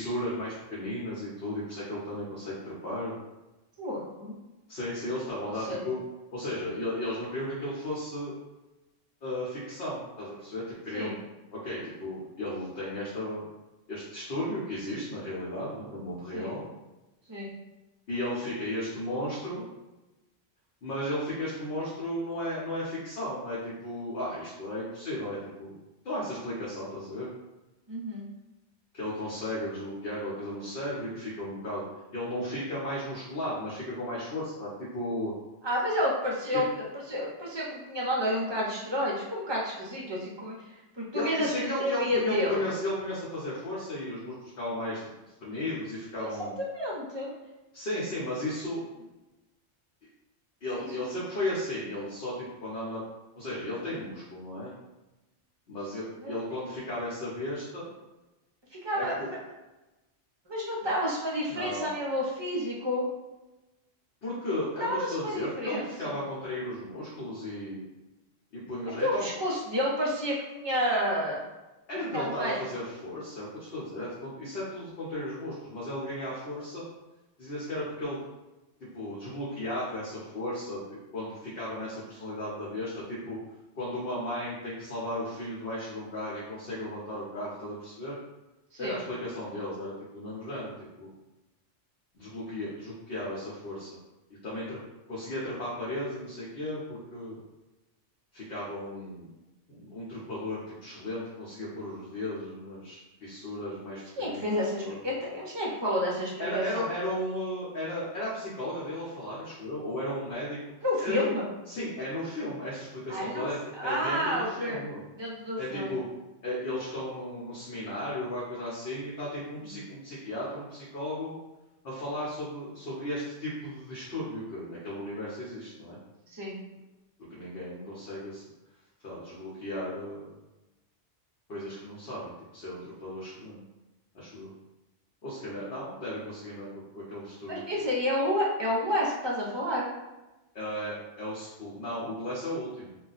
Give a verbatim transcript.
tesoura mais pequeninas e tudo, e por isso é que ele também consegue trepar. Porra. Sim, sim, eles estavam a dar tipo. Ou seja, eles não queriam que ele fosse uh, fixado, estás a perceber? Tipo, queriam, ok, tipo, ele tem esta, este distúrbio que existe na realidade, no mundo real. Sim. E ele fica este monstro, mas ele fica este monstro não é, não é fixado, não é tipo, ah, isto é impossível, é tipo, não há essa explicação, estás a ver? Uhum. Que ele consegue desbloquear alguma coisa no cérebro e fica um bocado. Ele não fica mais musculado, mas fica com mais força, tá? Tipo. Ah, mas ele pareceu, pareceu, pareceu que tinha mandado um bocado de esteroides, ficou um bocado esquisito, assim, porque tu vês a fisionomia dele. Ele começa a fazer força e os músculos ficavam mais definidos e ficavam. Exatamente. Sim, sim, mas isso. Ele, ele sempre foi assim, ele só tipo quando anda. Ou seja, ele tem músculo, não é? Mas ele, ele quando ficava essa besta. Ficava. É... Mas notava-se uma diferença não. a nível físico. Porque, é o que estou a dizer, ele ficava a contrair os músculos e. e punha o jeito. O pescoço dele parecia que tinha. É que ele estava a fazer força, é o que eu estou a dizer. Isso é tudo contrair os músculos, mas ele ganha a força, dizia-se que era porque ele tipo, desbloqueava essa força tipo, quando ficava nessa personalidade da besta, tipo, quando uma mãe tem que salvar o filho debaixo do carro e consegue levantar o carro, estás a perceber? Sim. Era a explicação deles, era tipo o mesmo género, tipo, desbloqueava, desbloqueava essa força. E também conseguia trepar paredes, não sei o quê, porque ficava um, um trepador tipo excelente, conseguia pôr os dedos nas fissuras mais... Quem é que fez essa explicação? Quem é que falou dessa explicação? Era, era, era, um, era, era a psicóloga dele a falar, acho eu, ou era um médico. No filme? Era, sim, é no filme, esta explicação Ai, toda é, é ah, dentro do filme. Dentro do é filme. Tipo, é, eles estão num seminário, alguma coisa assim, e está tipo um, psico, um psiquiatra, um psicólogo a falar sobre, sobre este tipo de distúrbio que naquele universo existe, não é? Sim. Porque ninguém consegue sabe, desbloquear coisas que não sabem, tipo ser um trepador comum, acho eu. Ou se calhar não, devem conseguir com, com aquele distúrbio. Mas esse aí é o, é o Glass que estás a falar? É, é o Skull. Não, o Glass é o último.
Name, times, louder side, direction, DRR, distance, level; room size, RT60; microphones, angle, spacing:
voice 1, 0.0-3.1 4.7-6.0 6.3-8.3 9.2-11.1 11.5-13.4 13.9-16.6 18.1-19.7 20.8-25.7 26.0-27.3 28.9-31.8 32.1-35.3 41.1-45.0 45.4-46.5 47.7-48.8 50.6-53.0 53.4-54.7 55.7-57.9 58.9-59.3 61.5-61.9 64.2-67.8 68.5-69.3 71.9-76.8 77.4-78.2 78.9-80.8 81.1-83.4 83.7-88.2 88.8-90.7 91.0-91.1 92.1-93.9 94.4-94.8 95.1-97.4 98.3-99.3 99.7-105.0 106.4-110.6 111.0-111.3 111.7-115.0 115.6-116.0 116.4-121.4 121.8-126.0 127.3-128.4 129.0-130.3 131.5-133.6 134.1-134.5 135.2-136.7 136.9-137.8 140.5-143.0, left 1 dB, 60° left, -8 dB, 1.0 m, -35 dB
voice 2, 3.8-4.4 5.7-5.9 10.9-11.2 16.3-16.6 17.3-17.5 27.9-28.2 35.6-36.7 37.1-40.5 41.0-42.6 46.2-47.3 50.8-50.9 56.2-56.4 58.8-59.4 60.5-63.1 64.8-66.1 69.0-71.4 72.1-72.6 88.7-89.0 104.2-106.8 110.8-111.5 113.1-113.5 113.7-114.8 115.1-116.0 119.7-119.8 126.3-126.6 137.5-139.9, equal, 30° right, -4 dB, 0.6 m, -30 dB
2.4 x 2.1 x 3.9 m, 1.0 s
omnidirectional pair, 1.2 m